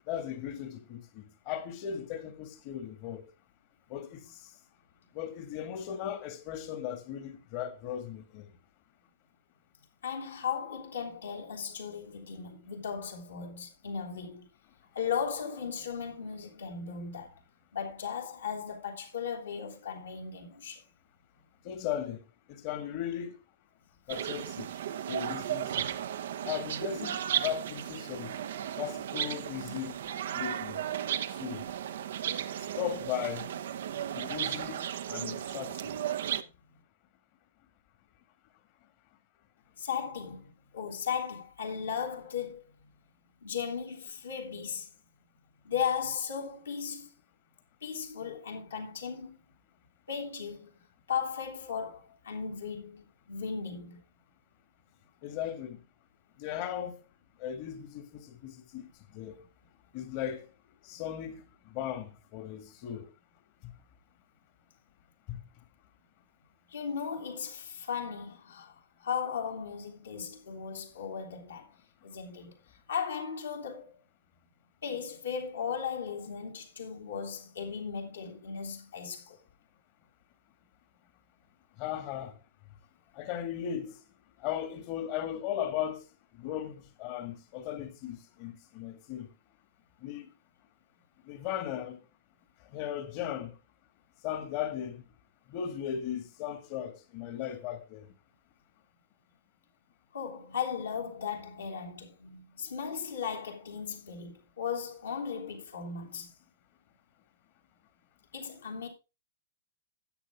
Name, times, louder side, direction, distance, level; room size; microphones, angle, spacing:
voice 1, 0.1-3.3 3.9-4.4 5.1-8.5 21.6-22.2 22.5-23.4 24.1-24.7 25.1-25.9 26.4-28.3 28.8-29.9 30.3-30.8 31.4-31.7 32.8-33.5 34.1-34.8 35.1-35.8 55.2-55.8 56.4-57.0 57.4-58.9 59.1-59.4 59.9-60.5 60.8-63.1 63.6-63.7 65.3-65.4 81.8-82.3 83.1-83.9 84.4-86.0 86.3-89.3 90.0-90.3 91.2-92.0 92.7-93.5 94.2-95.0 95.5-98.1, left 10 dB, 40° left, 2.0 m, -37 dB
voice 2, 10.0-14.4 14.9-17.3 17.7-20.8 39.8-42.6 43.4-44.9 45.6-47.1 47.8-49.4 50.1-50.8 51.1-54.0 66.7-71.7 72.0-72.5 72.9-74.0 74.8-79.4 100.1-106.3 108.3-108.9, left 7 dB, 70° left, 3.2 m, -36 dB
sound 1, 24.1-36.4, right 10 dB, 60° right, 0.8 m, -35 dB
13.0 x 8.7 x 3.5 m
figure-of-eight pair, 110°, 0 cm